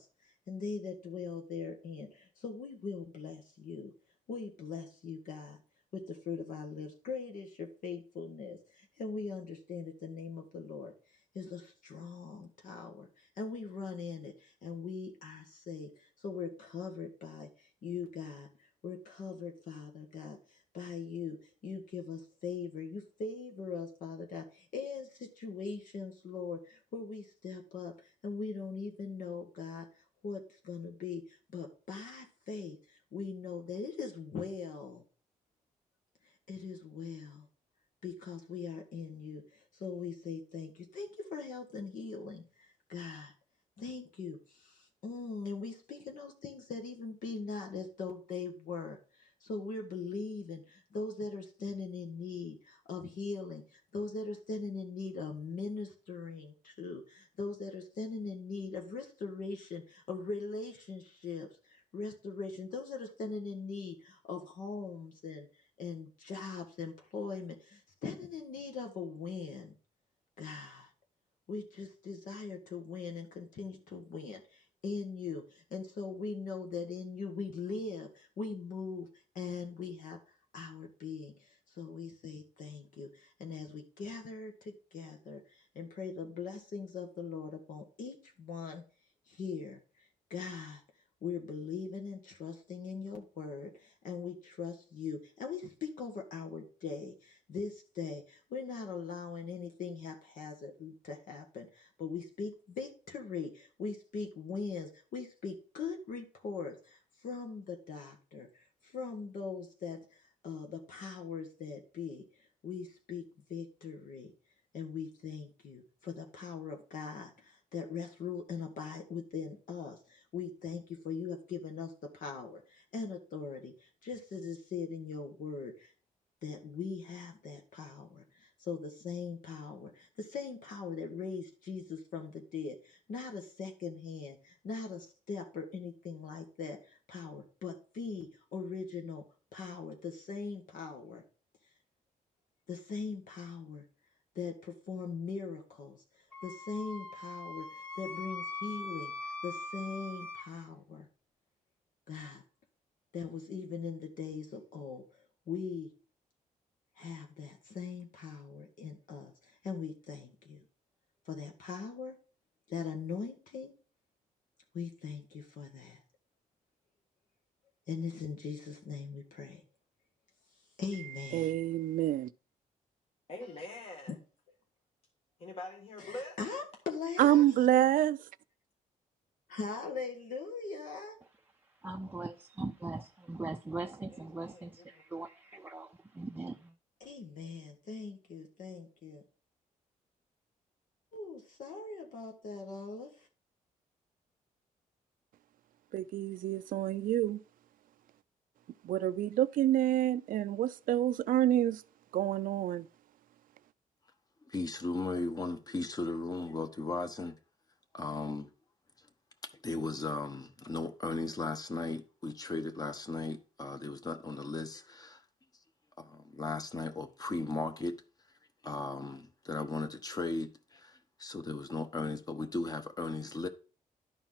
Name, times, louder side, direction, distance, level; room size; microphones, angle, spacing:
voice 1, 0.0-3.9 4.3-5.6 5.9-10.9 11.3-18.5 18.8-35.0 36.2-37.5 38.0-42.4 42.9-43.3 43.8-65.5 65.8-69.8 70.4-70.9 71.5-79.1 79.4-80.2 80.5-88.8 89.3-89.8 90.3-90.8 91.2-112.3 112.6-114.3 114.7-125.9 126.4-139.2 139.5-141.2 142.7-143.9 144.4-151.1 152.1-152.4 153.1-155.1 155.5-156.0 157.0-160.6 161.3-162.2 162.7-163.7 164.7-166.0 167.9-169.6 170.8-171.5 174.1-174.2 176.0-177.4 179.5-181.2 187.0-189.2 191.1-193.3, left 5 dB, 75° left, 1.8 m, -41 dB
Wind instrument woodwind instrument, 146.3-150.5, left 3 dB, 5° left, 1.5 m, -42 dB
voice 2, 171.3-172.3 177.2-178.2 195.9-197.4 198.8-201.8 202.1-202.9, right 12 dB, 80° right, 0.5 m, -27 dB
voice 3, 173.3-174.1 175.4-176.4 184.4-184.8, left 2 dB, 45° left, 1.5 m, -44 dB
voice 4, 181.6-186.7, right 2 dB, 15° right, 0.5 m, -41 dB
voice 5, 204.4-207.4 207.9-208.5 209.4-215.2 216.0-218.0 218.6-223.5, left 3 dB, 25° left, 1.0 m, -37 dB
11.5 x 4.5 x 5.8 m
cardioid pair, 125°, 14 cm